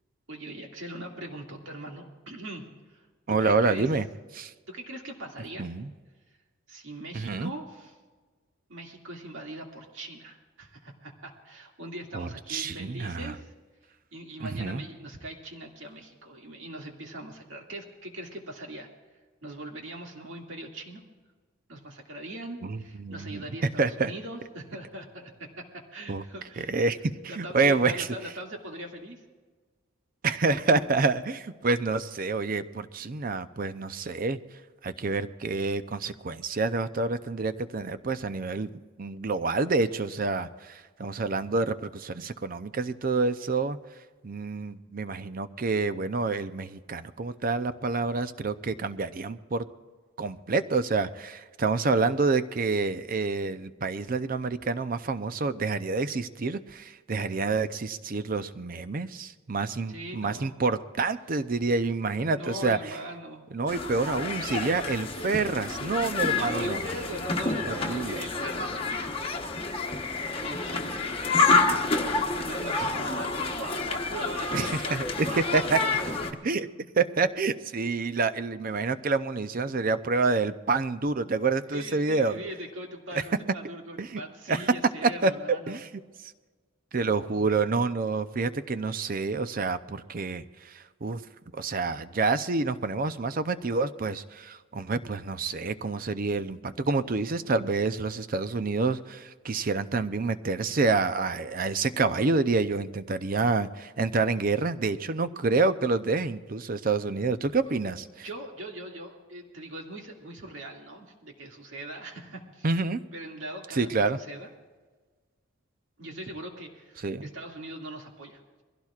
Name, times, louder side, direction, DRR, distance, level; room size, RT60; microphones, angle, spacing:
voice 1, 0.3-3.1 3.4-3.9 4.7-5.6 6.7-7.9 8.7-13.5 14.1-18.9 19.4-21.0 21.7-25.5 25.7-26.7 27.3-29.2 59.9-60.6 62.3-63.4 66.3-69.6 69.8-76.0 78.8-78.9 81.7-85.8 87.3-87.5 107.6-107.7 108.2-112.7 113.1-114.5 116.0-118.4, right 1 dB, 65° right, 1 dB, 2.2 m, -41 dB
voice 2, 3.3-4.1 4.3-4.5 5.6-5.9 7.1-7.5 12.1-13.3 14.4-14.8 22.6-23.4 23.8-24.1 26.1-26.2 26.6-28.1 30.2-34.4 34.8-38.7 39.0-43.8 44.2-49.6 50.2-62.8 63.5-66.8 67.6-68.2 74.5-75.1 75.5-75.8 76.4-76.7 77.0-82.4 83.1-83.2 84.0-84.2 84.5-84.6 85.0-85.3 85.7-85.9 86.9-91.2 91.5-108.0 112.6-113.0 113.7-114.2 117.0-117.2, right 3 dB, 40° right, 12 dB, 0.6 m, -28 dB
sound 1, 63.7-76.3, left 3 dB, 25° left, 1.1 m, -28 dB
22.5 x 16.0 x 2.4 m, 1.4 s
head